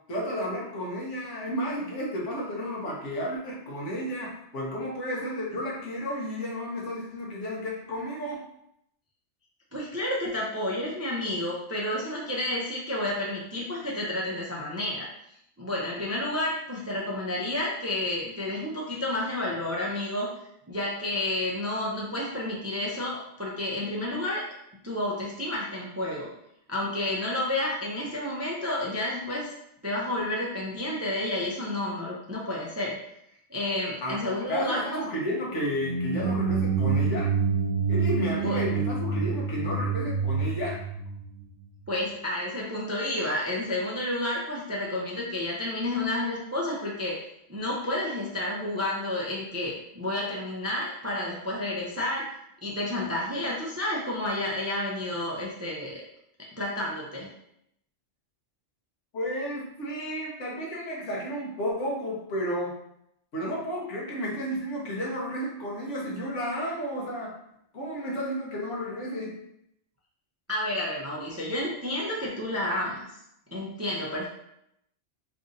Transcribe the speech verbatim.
trata de hablar con ella, es más, ¿qué te pasa de nuevo para que hables con ella? Pues ¿cómo puede ser? Yo la quiero y ella no me está diciendo que ya no quiere conmigo. Pues claro que te apoyo, eres mi amigo, pero eso no quiere decir que voy a permitir pues que te traten de esa manera. Bueno, en primer lugar, pues te recomendaría que te des un poquito más de valor, amigo, ya que no, no puedes permitir eso, porque en primer lugar, tu autoestima está en juego. Aunque no lo veas en ese momento, ya después te vas a volver dependiente de ella y eso no, no, no puede ser. Eh, ah, en segundo lugar... ¿Estás sugiriendo que, que ya no regresen con ella? Eres mi amigo y me estás sugiriendo que no regresen con ella. Pues a ese punto iba. En segundo lugar, pues te recomiendo que ya termines de una vez las cosas, porque no puedes estar jugando en que voy a terminar para después regresar y te chantajea. Tú sabes cómo ella, ella ha venido este, tratándote. Pues sí, tal vez yo me exagero un poco, pero, pero no puedo creer que me estés diciendo que ya no regrese con ellos y yo la amo. O sea, ¿cómo me estás diciendo que no regrese? A ver, a ver, Mauricio, yo entiendo que tú la amas, entiendo, pero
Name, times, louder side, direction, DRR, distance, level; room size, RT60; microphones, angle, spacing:
voice 1, 0.1-8.4 34.0-34.2 34.5-37.3 37.9-40.8 59.1-62.7 63.3-67.3 67.7-69.3, equal, 80° left, -3 dB, 1.3 m, -32 dB
voice 2, 9.7-15.1 15.6-20.3 20.7-24.5 24.8-26.3 26.7-29.5 29.8-33.0 33.5-35.0 38.4-38.6 41.9-47.2 47.5-52.3 52.6-56.0 56.6-57.3 70.5-73.1 73.5-74.3, left 1 dB, 25° right, -4 dB, 0.3 m, -30 dB
sound 1, 35.7-41.8, right 4 dB, 55° right, 1.0 m, -27 dB
3.3 x 2.5 x 3.9 m, 0.77 s
omnidirectional pair, 1.2 m